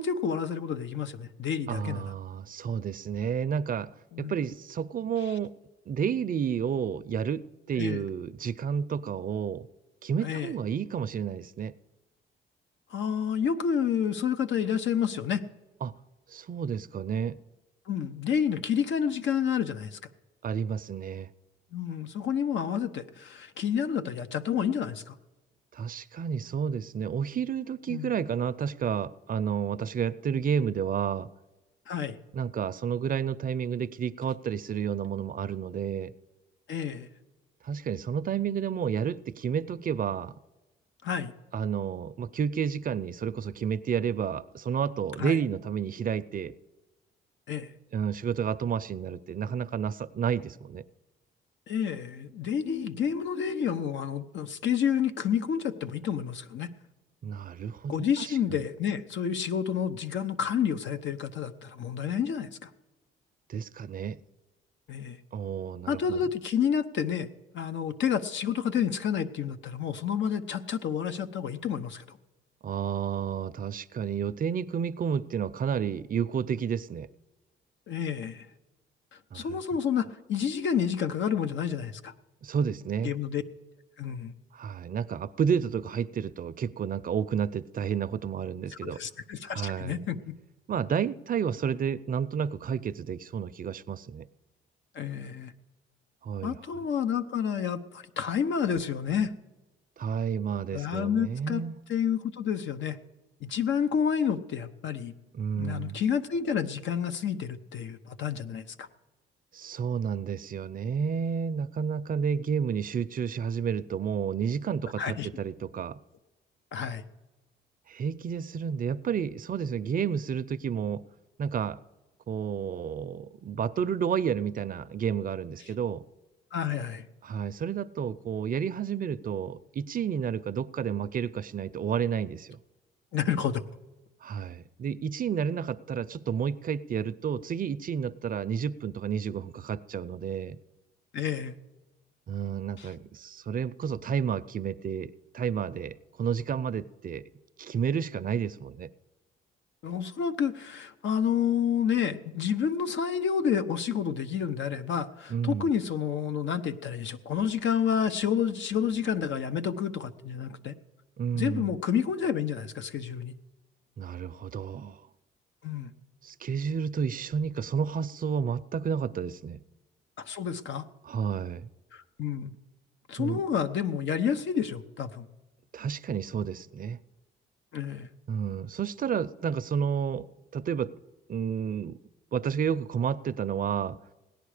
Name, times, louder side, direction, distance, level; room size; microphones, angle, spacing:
voice 1, 0.0-2.0 4.1-4.3 7.8-8.0 10.2-10.5 12.9-15.4 17.9-20.0 21.7-25.2 27.9-28.1 31.9-32.2 36.7-37.1 41.0-41.3 45.2-45.3 47.5-47.7 51.7-56.7 57.9-62.7 64.9-65.2 65.9-67.3 67.5-72.2 77.9-78.5 79.3-82.1 83.0-83.4 84.0-84.3 88.8-90.4 94.9-95.5 96.4-99.3 100.7-101.6 101.9-103.0 103.4-105.1 105.6-108.9 115.0-115.3 116.7-117.0 126.5-127.0 133.1-133.6 141.1-141.5 142.8-142.9 149.8-160.8 161.3-163.3 165.6-165.9 170.2-170.9 171.9-172.5 173.1-175.3 177.7-178.1, left 8 dB, 70° left, 0.8 m, -29 dB
voice 2, 1.7-3.9 4.2-5.5 5.9-9.7 10.0-11.7 15.8-15.9 16.3-17.4 20.4-21.3 25.7-31.3 32.3-36.1 37.6-40.3 41.5-46.5 47.9-50.8 57.2-58.6 63.5-64.2 65.3-66.2 72.6-77.1 79.3-79.6 82.4-83.1 84.5-89.0 89.5-90.0 90.7-94.3 96.2-96.6 100.0-101.8 105.3-106.0 109.5-116.0 117.9-121.0 121.4-121.8 122.3-126.0 127.2-132.6 134.2-140.6 142.3-147.2 147.6-148.9 155.3-155.7 161.2-161.7 164.0-165.0 166.2-169.6 171.0-171.7 173.2-173.4 175.7-177.0 178.3-180.3 180.5-180.9 181.3-182.0 182.3-184.0, right 7 dB, 45° right, 0.5 m, -31 dB
17.5 x 10.5 x 4.9 m
cardioid pair, 90°, 20 cm